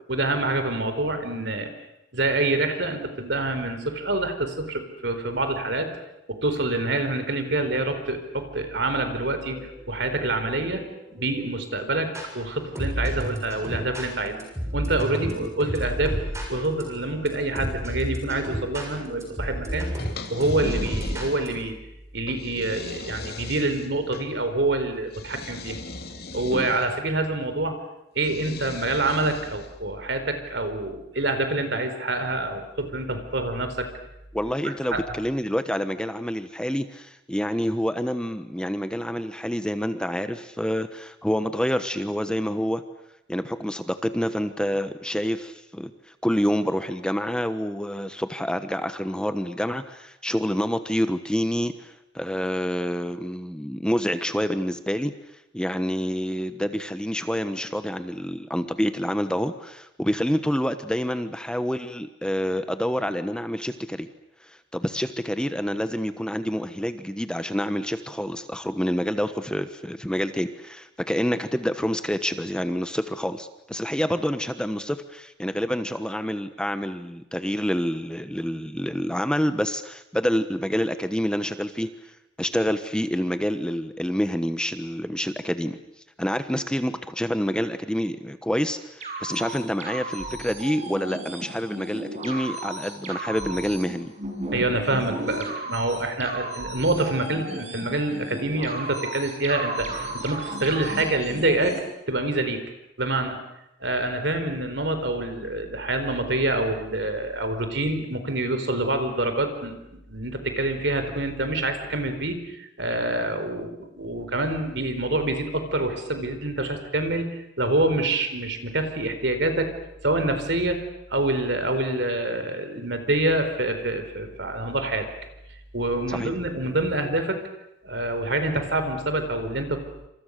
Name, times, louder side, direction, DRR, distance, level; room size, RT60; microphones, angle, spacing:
voice 1, 0.1-1.7 2.1-5.9 6.3-9.6 9.9-10.8 11.1-14.4 14.7-16.2 16.5-19.9 20.3-21.8 22.1-25.8 26.3-27.8 28.1-33.9 34.9-35.0 94.5-101.8 102.1-102.6 103.0-103.4 103.8-119.7 120.0-120.8 121.1-125.1 125.7-127.4 127.8-129.8, right 2 dB, 70° right, 8 dB, 4.4 m, -26 dB
sound 1, 9.5-12.3 12.7-21.5, equal, 15° right, 7.0 m, -32 dB
sound 2, 20.0-21.7 22.3-24.3 25.1-27.0 28.2-29.8, left 3 dB, 55° left, 2.9 m, -39 dB
voice 2, 34.3-42.8 43.3-45.9 46.2-55.1 55.5-64.1 64.4-81.9 82.4-85.8 86.2-94.1 126.1-126.3, equal, 5° left, 10 dB, 1.2 m, -27 dB
sound 3, 89.0-101.8, right 2 dB, 40° right, 6.8 m, -34 dB
28.0 x 27.0 x 6.7 m, 0.86 s
head